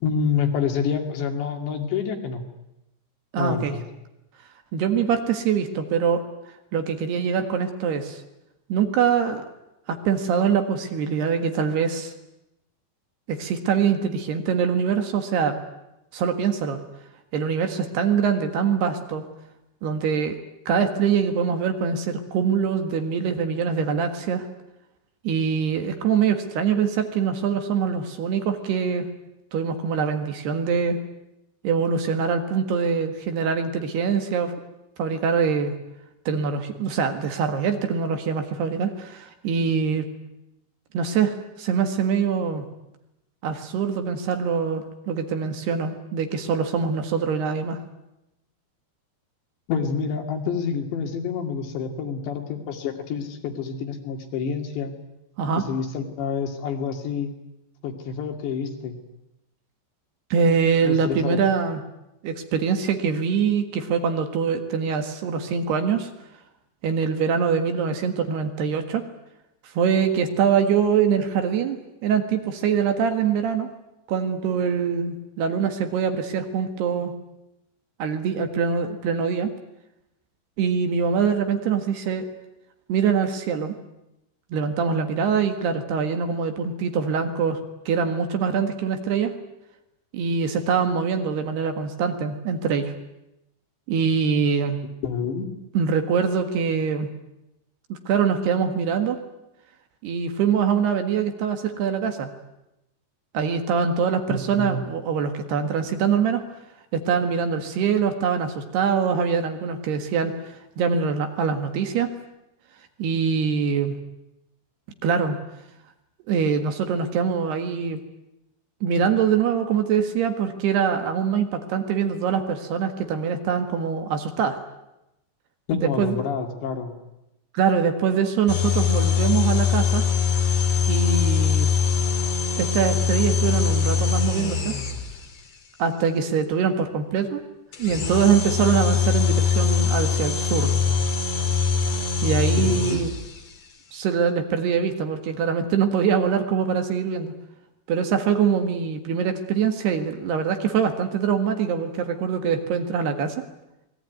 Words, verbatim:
Mm, Me parecería, o sea, no, no, yo diría que no, la Ah, ok. verdad. Yo en mi parte sí he visto, pero lo que quería llegar con esto es, ¿nunca has pensado en la posibilidad de que tal vez exista vida inteligente en el universo? O sea, solo piénsalo. El universo es tan grande, tan vasto, donde cada estrella que podemos ver pueden ser cúmulos de miles de millones de galaxias. Y es como medio extraño pensar que nosotros somos los únicos que tuvimos como la bendición de evolucionar al punto de generar inteligencia, fabricar eh, tecnología, o sea, desarrollar tecnología más que fabricar. Y no sé, se me hace medio absurdo pensar lo, lo que te menciono, de que solo somos nosotros y nadie más. Pues mira, antes de seguir con este tema, me gustaría preguntarte, pues ya que tú dices que tú sí tienes como experiencia, que si Ajá. viste alguna vez algo así, pues qué fue lo que viste. Eh, Me la gustaría saber. primera experiencia que vi, que fue cuando tú tenías unos cinco años, en el verano de mil novecientos noventa y ocho, fue que estaba yo en el jardín, eran tipo seis de la tarde en verano, cuando el- la luna se puede apreciar junto al, di- al pleno, pleno día, y mi mamá de repente nos dice, miren al cielo. Levantamos la mirada y claro, estaba lleno como de puntitos blancos que eran mucho más grandes que una estrella y se estaban moviendo de manera constante entre ellos. Y Ok. recuerdo que, claro, nos quedamos mirando y fuimos a una avenida que estaba cerca de la casa. Ahí estaban todas las Ok. personas, o, o los que estaban transitando al menos, estaban mirando el cielo, estaban asustados, habían algunos que decían, llámenlo a la- a las noticias. Y claro, eh, nosotros nos quedamos ahí mirando de nuevo, como te decía, porque era aún más impactante viendo todas las personas que también estaban como asustadas. Sí, como Después, asombradas, claro. claro, y después de eso nosotros volvemos a la casa y estas estrellas estuvieron un rato más moviéndose hasta que se detuvieron por completo y en todas empezaron a avanzar en dirección hacia el sur. Y ahí se le- les perdí de vista porque claramente no podía volar como para seguir viendo. Pero esa fue como mi primera experiencia y la verdad es que fue bastante traumática porque recuerdo que después entré a la casa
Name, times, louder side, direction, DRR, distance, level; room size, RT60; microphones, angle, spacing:
voice 1, 0.0-2.4 3.4-3.8 49.7-54.9 55.5-57.3 57.8-59.0 60.8-61.4 95.0-95.5 104.3-104.8 125.7-126.9 142.6-143.0, left 6 dB, 65° left, 4 dB, 4.6 m, -28 dB
voice 2, 3.3-3.7 4.7-6.2 6.7-8.2 8.7-9.4 9.9-12.1 13.3-15.6 16.1-16.8 17.3-19.3 19.8-20.4 20.7-24.5 25.2-29.1 29.5-31.0 31.6-34.5 35.0-35.7 36.3-40.1 40.9-42.6 43.4-47.8 55.4-55.6 60.3-61.8 62.2-66.1 66.8-69.0 69.7-71.8 72.0-73.7 74.1-77.1 78.0-79.5 80.6-82.3 82.9-83.7 84.5-87.6 87.9-89.3 90.1-92.9 93.9-94.8 95.7-97.1 97.9-99.2 100.0-102.3 103.3-106.4 106.9-110.3 110.8-112.1 113.0-114.0 115.0-115.4 116.3-118.0 118.8-124.6 126.0-126.2 127.5-130.0 130.9-131.7 132.6-134.8 135.8-137.4 137.8-140.7 142.2-143.1 143.9-147.3 147.9-153.3, right 6 dB, 65° right, 7 dB, 3.4 m, -23 dB
Toy Drone Engine Close, 128.5-135.4 137.7-143.5, left 6 dB, 45° left, 2.5 m, -22 dB
28.0 x 20.5 x 9.5 m, 0.91 s
omnidirectional pair, 5.7 m